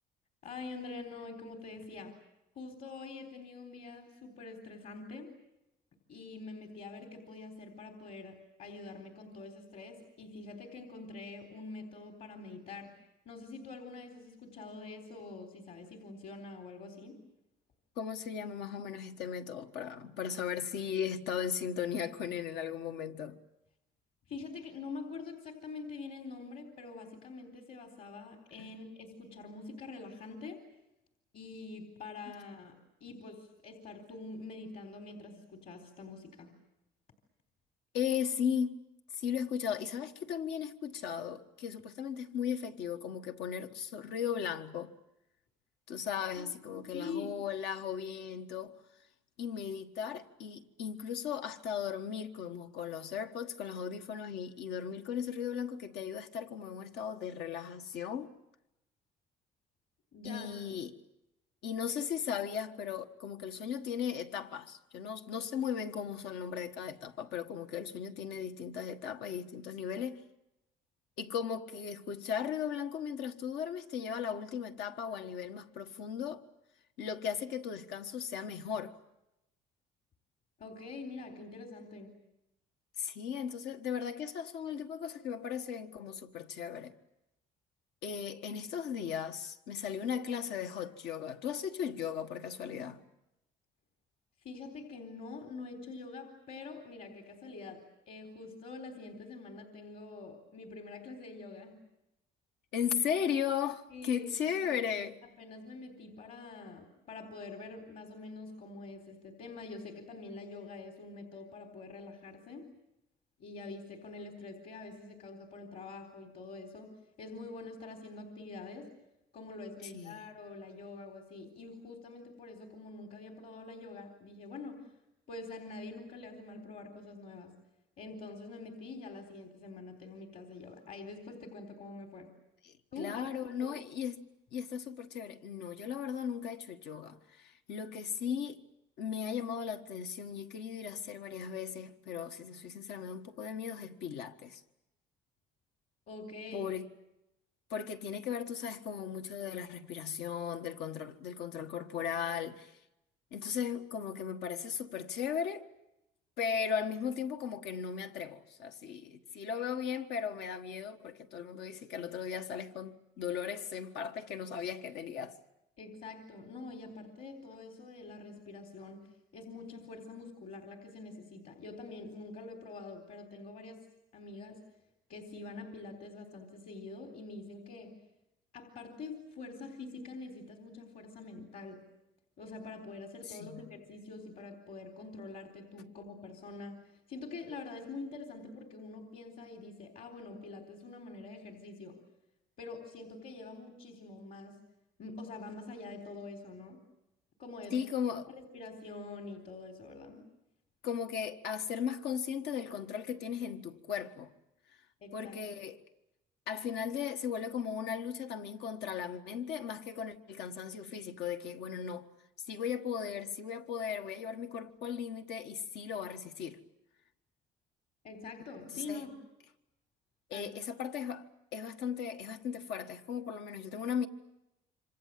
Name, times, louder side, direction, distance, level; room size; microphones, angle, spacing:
voice 1, 0.4-2.2 2.6-5.3 6.1-13.0 13.3-17.2 24.3-30.6 31.3-36.5 46.7-47.3 60.1-60.5 80.6-82.1 94.4-101.8 103.9-104.6 105.4-112.6 113.4-118.9 119.3-124.9 125.3-127.5 128.0-132.3 132.9-133.8 146.1-146.8 165.8-173.8 174.1-174.6 175.1-177.9 178.5-181.9 182.4-192.0 192.6-194.6 195.0-196.9 197.4-197.8 198.3-200.3 205.0-205.4 218.0-219.2 220.3-220.6, left 3 dB, 60° left, 3.9 m, -46 dB
voice 2, 18.0-23.4 28.6-28.7 32.3-32.4 37.9-38.8 39.1-44.9 45.9-48.8 49.4-58.3 60.2-60.9 61.6-70.2 71.2-76.4 77.0-79.0 83.0-86.9 88.0-93.0 102.7-105.2 119.9-120.2 132.6-138.6 139.0-144.6 146.5-146.9 147.7-152.7 153.3-155.7 156.4-165.4 183.3-183.7 197.7-198.3 200.8-204.3 205.1-205.8 206.5-212.1 212.5-216.6 218.7-219.0 220.3-221.3 221.5-224.1, left 8 dB, 80° left, 1.6 m, -37 dB
27.0 x 26.5 x 7.6 m
cardioid pair, 110°, 17 cm